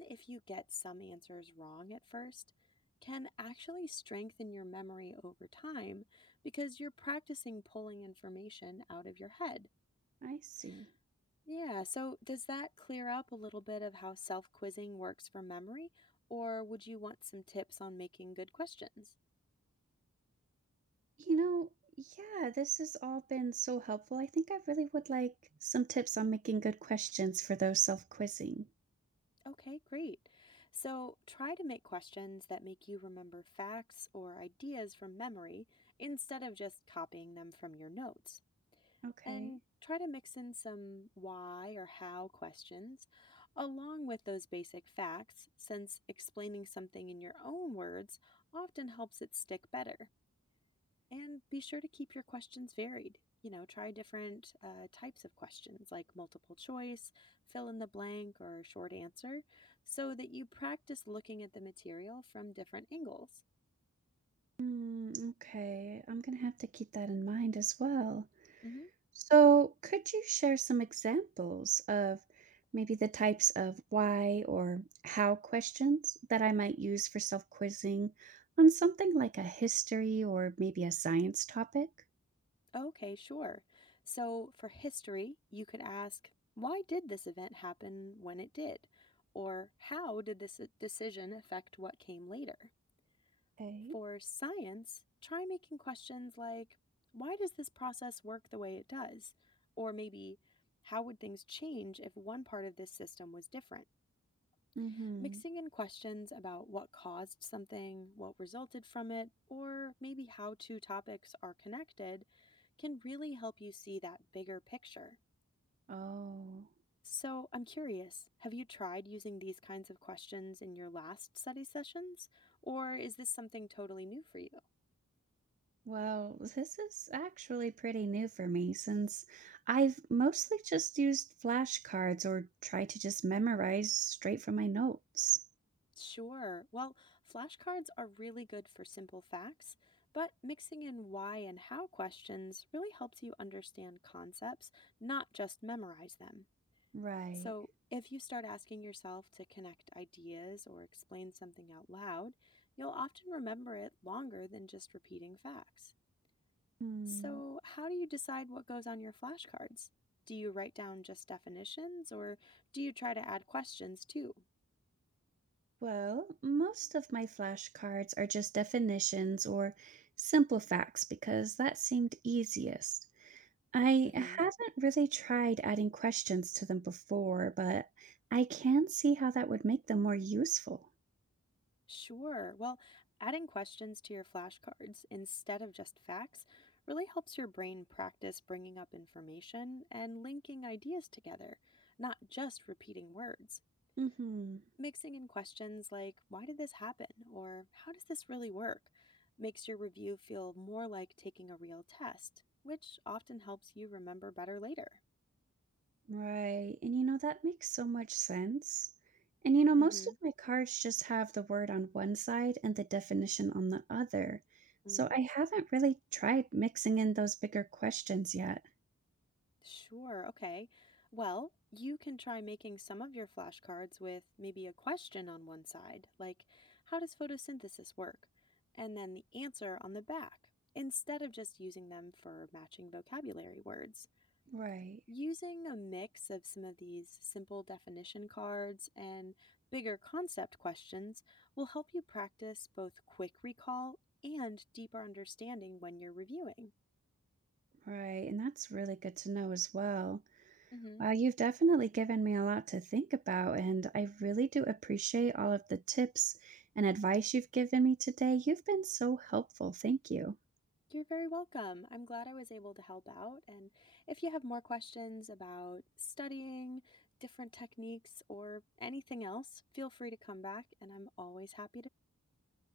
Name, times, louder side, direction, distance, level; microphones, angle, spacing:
voice 1, 0.0-2.4 3.0-9.7 10.6-10.9 11.5-19.1 29.4-38.4 38.8-38.9 39.2-50.1 51.1-53.1 53.4-63.3 68.6-68.9 82.7-86.2 86.6-92.7 93.9-96.7 97.1-99.3 99.8-100.4 100.8-103.8 104.8-115.2 117.0-124.6 136.0-146.4 147.4-155.9 157.1-159.9 160.3-164.5 174.0-174.4 181.9-193.6 194.8-202.3 202.6-205.0 209.8-210.1 214.8-215.2 219.6-228.2 228.8-230.4 230.7-234.1 235.1-244.0 244.2-246.7 250.7-251.1 260.9-271.9, left 2 dB, 25° left, 3.1 m, -45 dB
voice 2, 10.2-10.9 21.2-21.7 22.0-25.3 25.6-28.7 39.0-39.5 64.6-68.3 69.2-72.2 72.7-81.9 93.6-93.9 104.8-105.4 115.9-116.7 125.9-135.4 146.9-147.5 156.8-157.4 165.8-173.5 173.7-180.8 194.0-194.6 206.1-208.9 209.4-214.4 214.9-218.6 234.5-235.0 247.9-250.2 251.0-260.4, right 5 dB, 35° right, 0.3 m, -33 dB
head